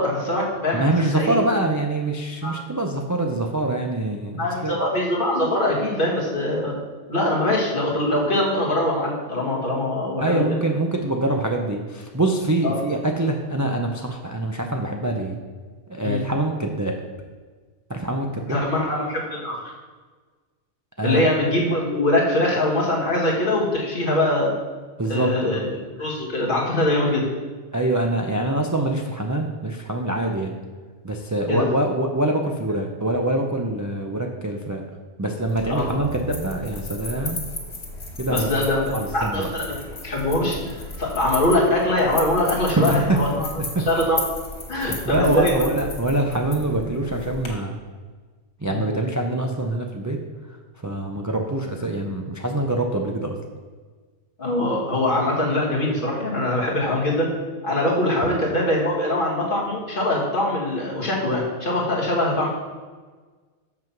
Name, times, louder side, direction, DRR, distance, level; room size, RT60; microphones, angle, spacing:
voice 1, 0.0-1.4 2.4-2.5 4.4-6.8 7.1-10.4 12.6-12.8 16.0-16.2 18.5-19.5 21.0-24.5 25.1-25.7 26.0-27.3 31.5-31.7 35.7-36.0 38.3-39.7 40.0-43.5 43.9-44.2 44.7-45.5 48.6-48.8 54.4-57.3 57.6-62.5, left 1 dB, 40° left, -3 dB, 1.9 m, -22 dB
voice 2, 0.7-4.8 10.2-15.4 15.9-16.9 17.9-18.6 21.0-21.2 25.0-25.7 27.7-30.6 31.0-34.8 35.2-37.5 38.2-38.6 38.9-39.5 42.7-43.2 43.7-43.9 44.7-47.8 48.6-50.2 50.8-53.4 58.2-58.3, right 2 dB, 25° right, 2 dB, 0.4 m, -24 dB
sound 1, 35.4-47.5, left 2 dB, 80° left, 2.0 m, -34 dB
7.1 x 6.3 x 5.9 m, 1.4 s
omnidirectional pair, 1.4 m